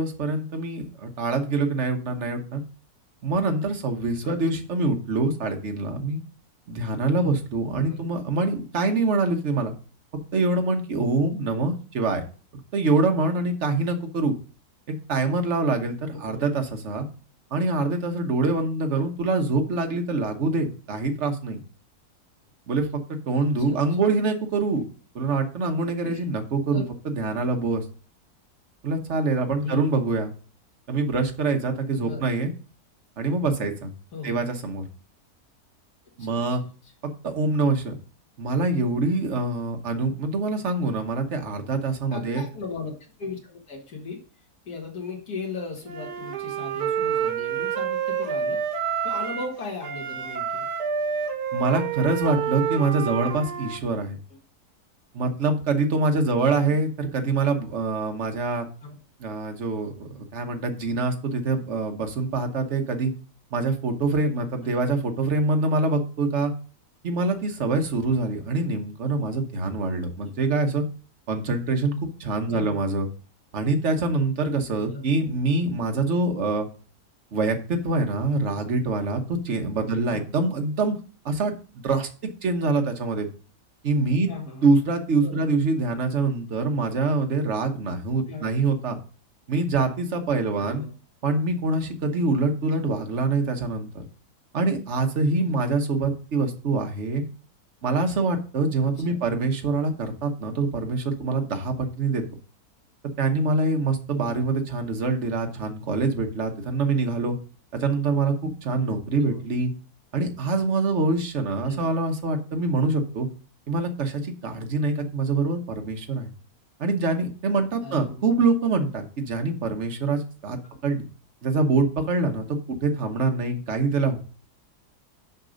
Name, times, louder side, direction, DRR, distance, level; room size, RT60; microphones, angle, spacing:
voice 1, 0.0-2.6 3.2-6.2 6.7-9.7 10.3-12.2 12.7-14.3 14.9-17.1 17.5-21.6 22.7-24.8 25.1-27.8 28.8-30.3 30.9-32.5 33.2-33.9 34.2-34.8 36.2-36.6 37.2-37.9 38.4-42.4 51.5-54.2 55.1-58.7 59.2-63.1 63.5-66.5 67.0-70.8 71.3-73.1 73.5-76.7 77.3-81.0 81.2-82.1 82.4-83.3 83.8-84.3 84.6-89.0 89.5-90.8 91.2-94.0 94.5-97.2 97.8-102.2 103.2-107.3 107.7-109.7 110.1-113.3 113.7-116.3 116.8-121.0 121.4-124.2, right 3 dB, 50° right, 4 dB, 1.3 m, -25 dB
voice 2, 23.3-23.8 26.0-26.2 26.7-26.8 29.6-30.0 32.0-32.3 34.1-34.4 36.2-36.7 42.1-44.2 44.7-48.6 49.0-50.6 56.4-56.8 58.8-59.0 70.2-70.3 72.5-72.8 74.8-75.0 80.1-80.2 84.3-84.8 85.2-85.4 88.3-88.5 90.5-90.9 95.4-95.5 99.1-99.2 104.2-104.4 109.1-109.5 111.6-111.9 117.8-118.2 120.6-120.8, left 3 dB, 90° left, -1 dB, 2.3 m, -37 dB
Wind instrument woodwind instrument, 45.8-49.5 49.8-53.8, right 7 dB, 85° right, 1.4 m, -28 dB
6.6 x 5.4 x 5.0 m, 0.38 s
omnidirectional pair, 1.7 m